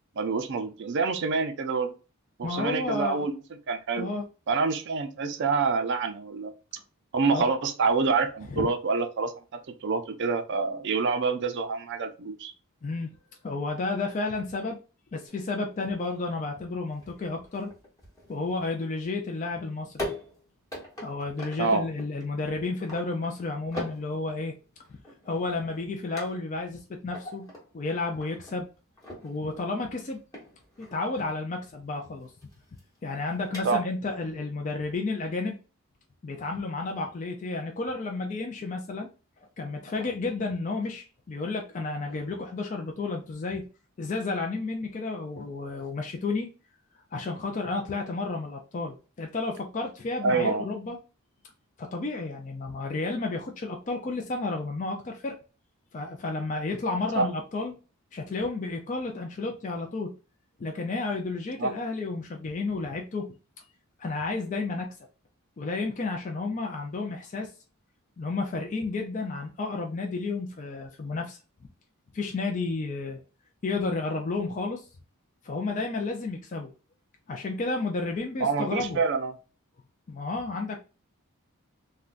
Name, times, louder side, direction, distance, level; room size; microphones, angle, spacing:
voice 1, 0.2-1.9 2.4-3.4 3.7-4.1 4.5-6.5 7.1-9.3 9.8-12.5 21.6-21.9 33.6-33.8 50.2-50.7 57.1-57.3 61.6-61.7 78.4-79.3, right 4 dB, 55° right, 0.4 m, -26 dB
voice 2, 2.4-3.3 4.0-4.2 7.3-7.5 8.5-8.7 12.8-13.1 13.4-14.8 15.1-17.7 18.3-20.1 21.0-24.5 25.3-27.5 27.7-28.7 29.2-30.2 30.8-32.3 33.0-35.6 36.2-39.1 39.6-43.7 44.0-46.5 47.1-51.0 51.8-55.4 55.9-57.8 58.1-60.1 60.6-63.3 64.0-64.9 65.6-67.5 68.2-71.4 72.1-73.2 73.6-74.8 75.4-76.7 77.3-79.0 80.1-80.8, left 3 dB, 35° left, 0.4 m, -31 dB
sound 1, 15.3-34.1, left 1 dB, 15° left, 1.0 m, -44 dB
3.6 x 2.2 x 2.4 m
head